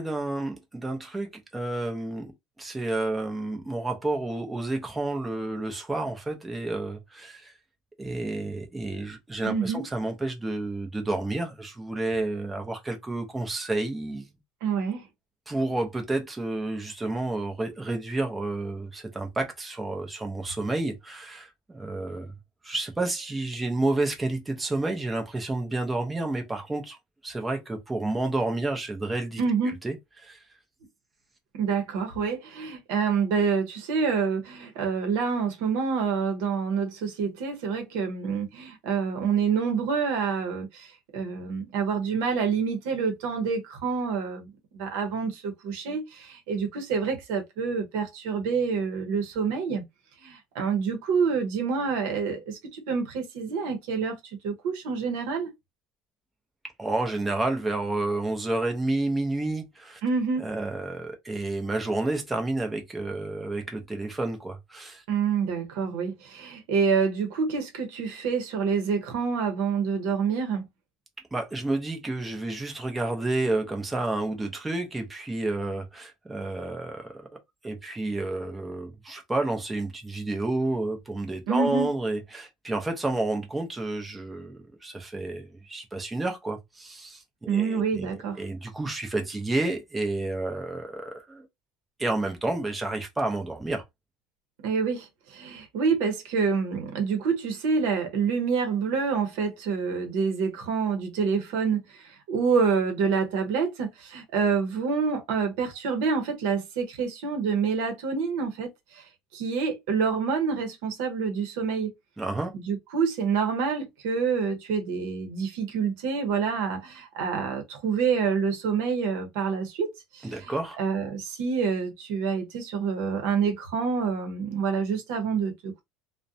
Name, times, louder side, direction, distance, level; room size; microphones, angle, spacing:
voice 1, 0.0-2.3 2.6-7.5 8.0-14.3 15.5-22.3 22.6-27.0 27.2-29.4 29.8-30.4 56.8-60.0 60.4-65.0 71.3-77.3 77.6-88.1 88.4-91.5 92.0-93.8 112.2-112.5 120.2-120.8, right 2 dB, 10° right, 0.5 m, -30 dB
voice 2, 9.4-9.9 14.6-15.0 29.4-29.8 31.5-40.9 41.1-49.8 50.2-54.2 54.4-55.5 60.0-60.5 65.1-70.7 81.5-81.9 87.5-88.4 94.6-101.8 102.3-108.7 109.3-111.9 112.5-125.8, right 5 dB, 80° right, 0.7 m, -27 dB
2.4 x 2.1 x 2.6 m
cardioid pair, 145°, 0 cm